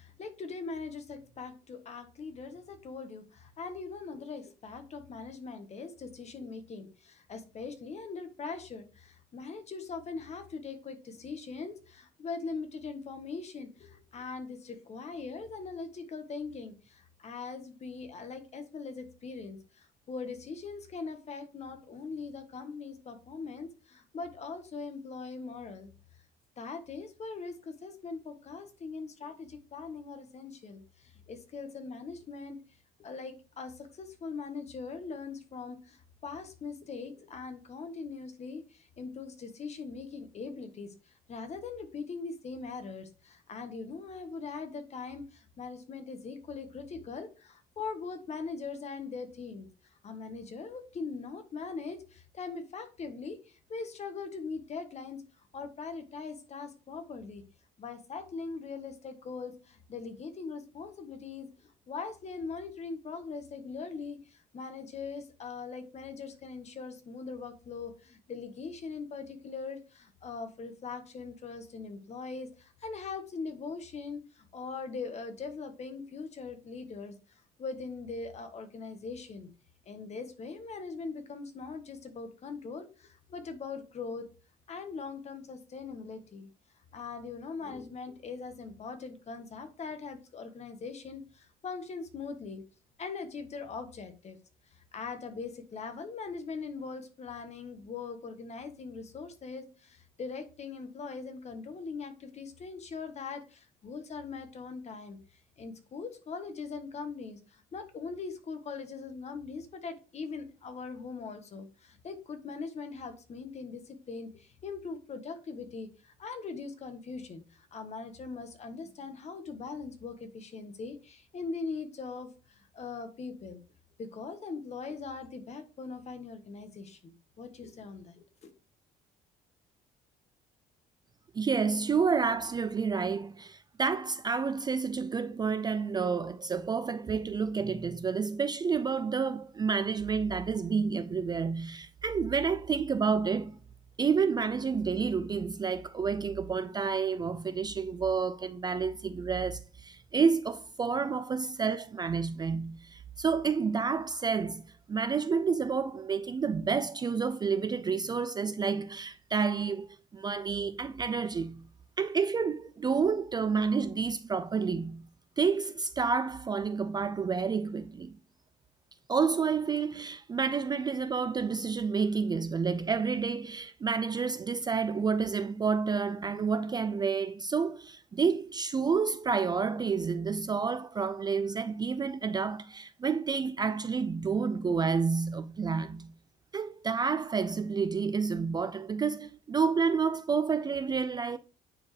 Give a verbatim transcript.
Like today, managers expect to act leaders, as I told you. And you know, another aspect of management is decision making, especially under pressure. Managers often have to take quick decisions with limited information, and this requires analytical thinking as we like as well as experience. Poor decisions can affect not only the company's performance but also employee morale. That is why risk assessment, forecasting, and strategic planning are essential. Skills in management, uh, like a successful manager, learns from past mistakes and continuously improves decision making abilities rather than repeating the same errors. And you know, I would add that time management is equally critical for both managers and their teams. A manager who cannot manage time effectively may struggle to meet deadlines or prioritize tasks properly. By settling realistic goals, delegating responsibilities wisely, and monitoring progress regularly, managers uh, like managers can ensure smoother workflow. Delegation, in particular, of reflection, trust in employees, and helps in devotion or de- uh, developing future leaders within the uh, organization. In this way, management becomes not just about control but about growth and long-term sustainability. And you know, management is as important concept that helps organization function smoothly and achieve their objectives. At a basic level, management involves planning work, organizing resources, directing employees, and controlling activities to ensure that goals are met on time. In schools, colleges, and companies, not only school, colleges, and companies, but at even our home also. Like good management helps maintain discipline, improve productivity, and reduce confusion. A manager must understand how to balance work efficiency in the needs of uh, people because employees are the backbone of any organization. What you say on that? Yes, you are absolutely right. That's, I would say, such a good point, and uh, it's a perfect way to look at it as well, especially about the management that is being everywhere. And when I think about it, even managing daily routines like waking up on time or finishing work and balancing rest is a form of a self management. So, in that sense, management is about making the best use of limited resources like time, money, and energy. And if you don't uh, manage these properly, things start falling apart very quickly. Also, I feel management is about the decision making as well. Like every day, managers decide what is important and what can wait. So they choose priorities and they solve problems and even adapt when things actually don't go as uh, planned. And that flexibility is important because no plan works perfectly in real life.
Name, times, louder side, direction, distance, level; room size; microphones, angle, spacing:
voice 1, 0.0-25.9 26.6-32.6 33.0-57.4 57.8-79.5 79.8-84.3 84.7-86.5 86.9-92.6 93.0-94.4 94.7-123.6 124.0-128.5, left 4 dB, 40° left, 1.4 m, -41 dB
voice 2, 131.3-143.6 144.0-161.7 162.0-165.1 165.4-168.2 169.1-186.1 186.5-191.4, right 5 dB, 25° right, 0.4 m, -29 dB
9.4 x 4.6 x 3.3 m
cardioid pair, 110°, 17 cm